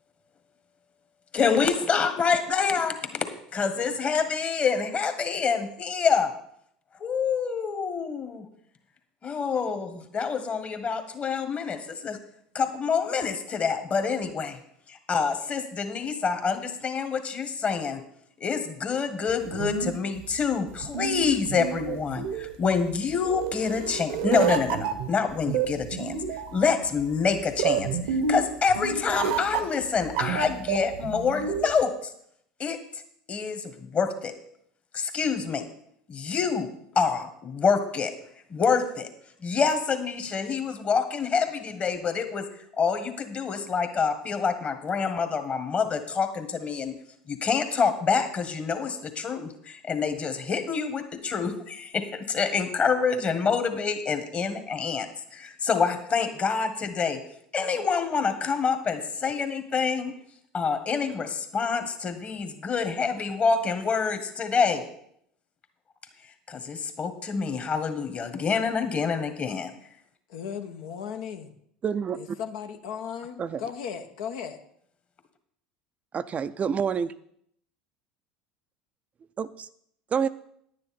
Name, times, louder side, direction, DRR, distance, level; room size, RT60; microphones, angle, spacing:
voice 1, 1.3-6.3 7.0-8.5 9.2-12.2 12.5-14.6 14.9-18.0 18.4-32.1 32.6-33.0 33.3-34.3 34.9-35.6 36.1-38.1 38.5-39.1 39.4-46.9 47.3-57.2 57.5-60.1 60.5-64.8 66.2-69.7, left 5 dB, 35° left, 8 dB, 1.6 m, -27 dB
sound 1, 19.3-31.8, right 7 dB, 70° right, 1.0 m, -30 dB
voice 2, 70.3-71.5 72.2-74.6, left 7 dB, 70° left, 6 dB, 1.0 m, -36 dB
voice 3, 71.8-72.2 73.4-73.6 76.1-77.1 79.4-79.7 80.1-80.3, right 7 dB, 35° right, 12 dB, 0.5 m, -27 dB
10.5 x 9.6 x 4.3 m, 0.69 s
hypercardioid pair, 80°, 4 cm